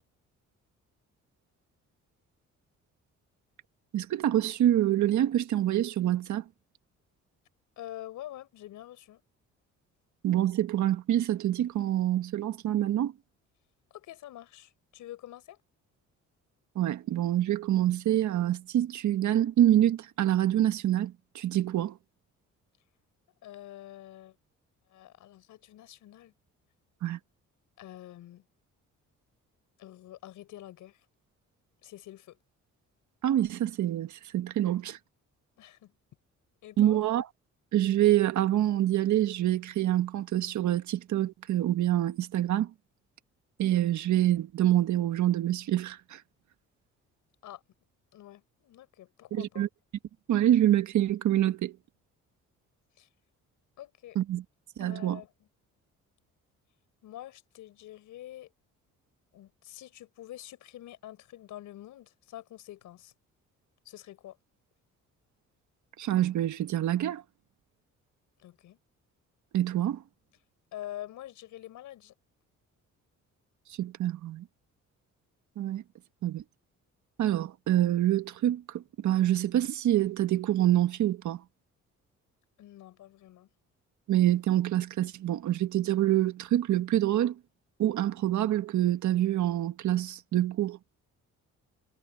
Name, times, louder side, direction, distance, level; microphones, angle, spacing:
voice 1, 3.9-6.4 10.2-13.1 16.7-22.0 27.0-27.2 33.2-35.0 36.8-37.3 37.7-42.7 43.6-46.2 49.3-49.7 50.3-51.8 54.1-54.4 54.8-55.2 66.0-67.2 69.5-70.0 73.8-74.4 75.6-75.8 76.2-76.4 77.2-81.4 84.1-87.3 87.8-90.8, right 12 dB, 70° right, 1.6 m, -26 dB
voice 2, 7.8-9.2 13.9-15.6 23.4-24.4 24.9-26.3 27.8-28.5 29.8-31.1 31.8-32.4 35.6-35.9 36.6-37.0 47.4-47.6 48.1-49.7 53.0-53.1 53.8-54.2 54.8-55.3 57.0-58.5 59.3-63.1 63.9-64.4 68.4-68.8 70.7-72.1 82.6-83.5, left 13 dB, 80° left, 5.5 m, -46 dB
cardioid pair, 90°, 30 cm